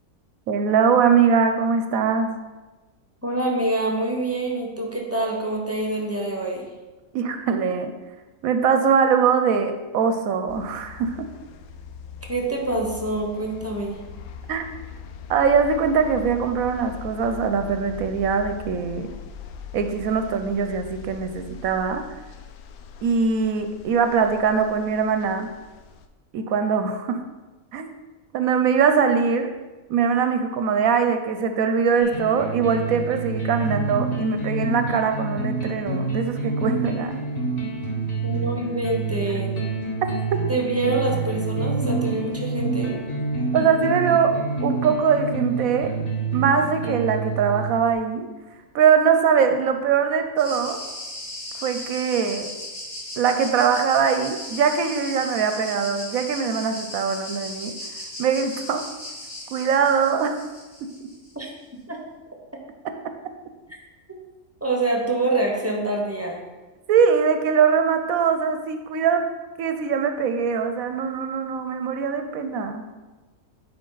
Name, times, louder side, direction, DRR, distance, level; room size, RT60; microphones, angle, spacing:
voice 1, 0.5-2.3 7.1-7.9 8.4-11.3 14.5-14.7 15.3-19.1 19.7-22.0 23.0-25.5 26.3-27.2 27.7-27.9 28.3-29.5 29.9-37.2 40.0-40.1 43.5-45.9 46.3-48.3 48.7-50.8 51.6-52.5 53.2-57.7 58.2-58.8 59.5-60.4 66.9-69.3 69.6-72.8, right 6 dB, 75° right, 7 dB, 1.0 m, -22 dB
voice 2, 3.2-6.7 12.3-14.0 38.2-39.6 40.5-43.0 61.3-61.5 61.9-62.0 64.6-66.4, right 2 dB, 10° right, 0 dB, 0.8 m, -26 dB
sound 1, 10.5-26.1, left 5 dB, 80° left, 1.1 m, -41 dB
sound 2, 32.0-47.9, right 3 dB, 30° left, 1.2 m, -27 dB
sound 3, 50.4-61.3, left 1 dB, 60° left, 3.3 m, -36 dB
9.6 x 4.2 x 3.9 m, 1.2 s
omnidirectional pair, 1.6 m